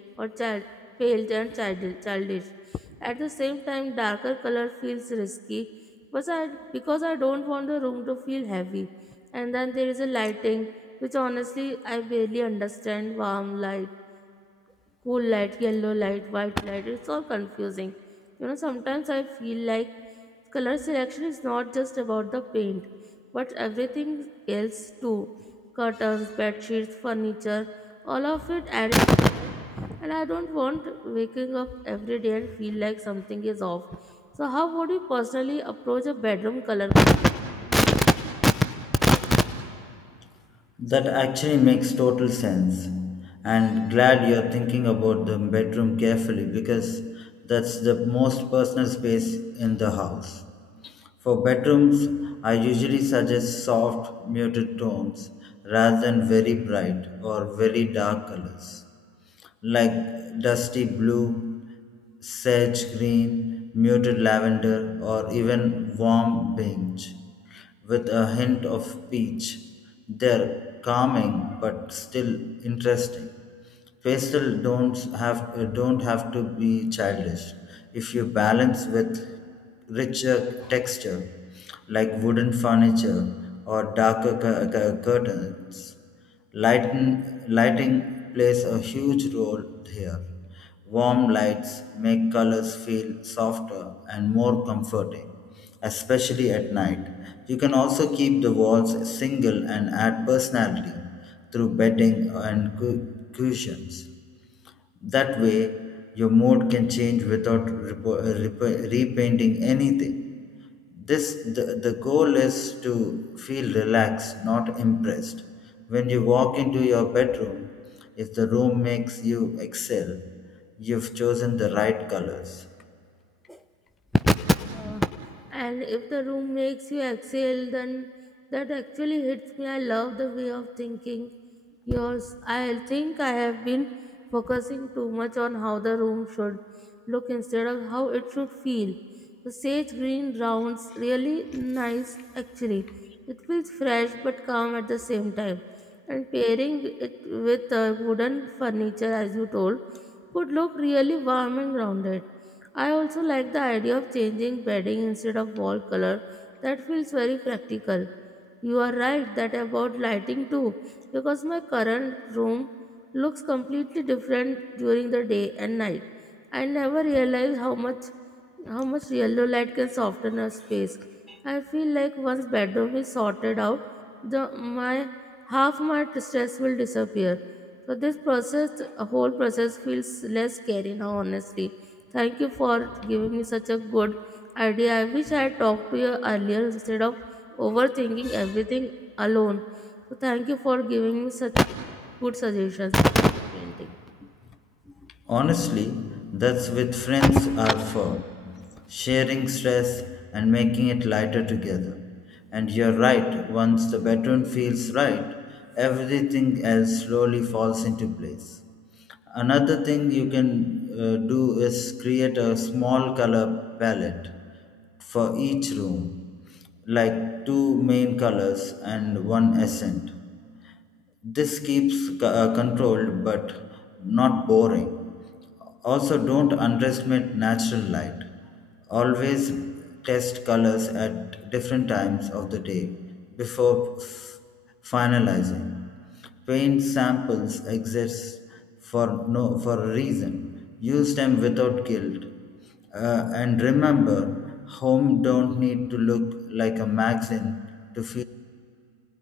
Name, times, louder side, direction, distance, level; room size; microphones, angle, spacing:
voice 1, 0.2-0.6 1.0-2.4 3.0-5.7 6.1-8.9 9.3-10.7 11.0-13.9 15.0-17.9 18.4-19.9 20.5-22.8 23.3-25.3 25.8-27.7 28.0-33.8 34.4-37.2 37.7-38.0 38.4-38.5 39.0-39.2 123.5-123.6 124.1-124.3 124.7-125.1 125.5-128.1 128.5-131.3 131.9-133.9 134.3-136.6 137.1-138.9 139.4-142.1 142.3-142.8 143.3-145.6 146.1-149.8 150.3-152.2 152.7-156.2 156.6-158.1 158.6-160.8 161.1-162.7 163.1-166.0 166.5-168.0 168.6-171.0 171.3-173.8 174.2-175.1 175.5-177.4 177.9-181.7 182.1-184.2 184.6-187.2 187.5-188.9 189.2-189.6 190.2-191.6 192.2-193.9 197.2-197.3 197.6-197.7, left 1 dB, ahead, 0.8 m, -26 dB
voice 2, 40.8-50.4 51.2-55.3 55.6-58.8 59.6-61.6 62.2-67.1 67.5-69.7 70.1-73.4 74.0-79.4 79.9-85.9 86.5-90.2 90.6-95.3 95.8-101.1 101.5-104.0 105.0-110.3 110.9-115.4 115.9-117.7 118.2-120.2 120.8-122.6 188.3-188.5 195.3-202.0 202.5-205.4 205.8-208.6 209.3-214.3 215.1-216.2 216.9-220.2 221.2-223.7 224.0-225.2 225.8-228.3 228.9-233.0 233.3-234.3 234.8-235.9 236.5-238.4 238.9-242.3 242.9-247.7 248.0-248.2, left 7 dB, 25° left, 1.1 m, -24 dB
29.0 x 18.5 x 10.0 m
figure-of-eight pair, 90°, 0 cm